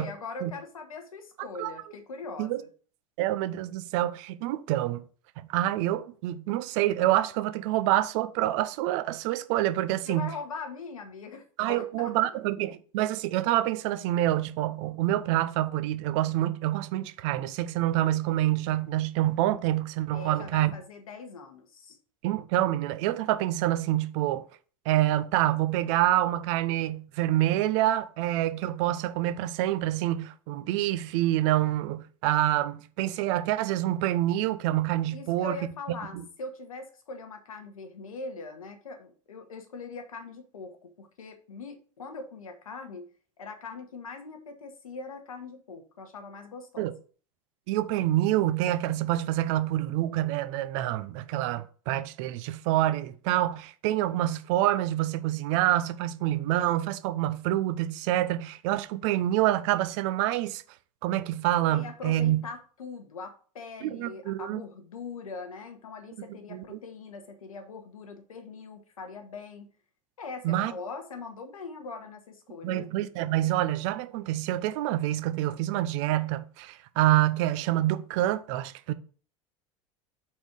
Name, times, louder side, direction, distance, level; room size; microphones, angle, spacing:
voice 1, 0.0-2.7 10.0-12.4 20.1-22.0 35.1-43.1 43.4-46.9 61.7-69.7 70.2-72.9, left 4 dB, 85° left, 1.3 m, -41 dB
voice 2, 3.2-5.0 5.5-10.3 11.6-20.7 22.2-24.4 24.9-35.6 36.1-36.2 46.8-46.9 47.7-60.6 61.0-62.4 63.8-64.6 66.5-66.8 70.4-70.7 72.6-78.9, right 14 dB, 60° right, 0.7 m, -27 dB
6.4 x 4.4 x 5.2 m
hypercardioid pair, 80°, 17 cm